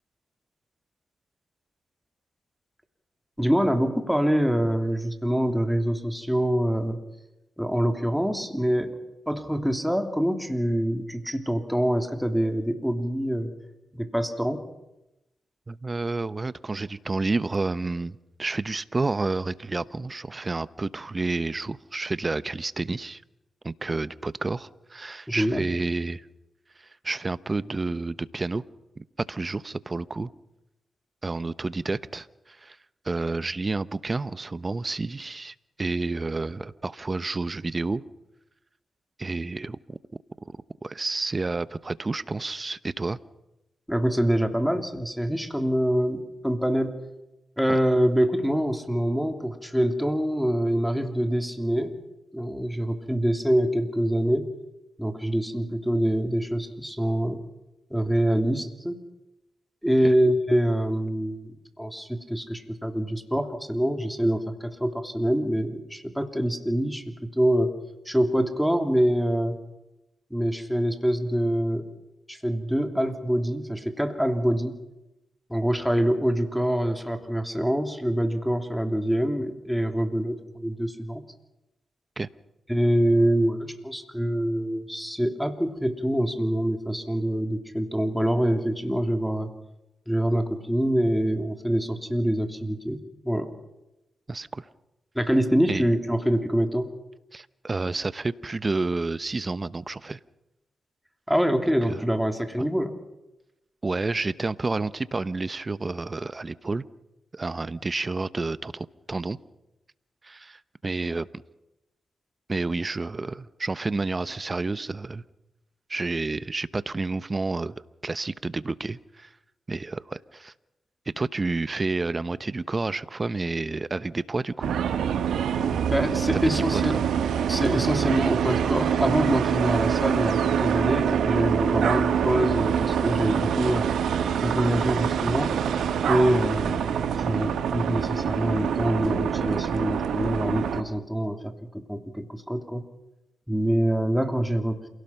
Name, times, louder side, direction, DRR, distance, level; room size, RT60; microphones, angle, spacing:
voice 1, 3.4-7.0 7.6-9.0 9.3-13.5 13.9-14.6 25.3-25.7 43.9-47.0 47.6-52.0 52.3-54.5 55.0-57.4 57.9-59.0 59.8-67.7 68.0-69.6 70.3-71.9 72.3-74.8 75.5-81.2 82.7-89.5 90.1-93.5 95.1-96.9 101.3-103.0 125.9-127.0 127.5-133.9 134.4-135.6 136.1-136.8 137.2-142.9 143.5-144.9, equal, ahead, 5 dB, 2.9 m, -25 dB
voice 2, 15.7-23.2 23.6-26.3 26.8-28.6 29.0-30.3 31.2-32.8 33.0-38.0 39.2-40.0 40.5-43.2 47.7-47.8 60.0-60.1 82.2-82.3 94.3-94.7 95.7-95.8 97.3-100.2 101.9-102.0 103.8-106.8 107.3-109.4 110.2-111.3 112.5-115.2 115.9-119.3 119.7-120.5 121.2-124.8 125.6-125.8 126.3-127.0 128.0-128.1, right 3 dB, 40° right, 16 dB, 0.9 m, -30 dB
sound 1, 124.6-140.8, right 8 dB, 80° right, 1.1 m, -25 dB
28.0 x 17.5 x 5.8 m, 0.94 s
supercardioid pair, 40°, 0 cm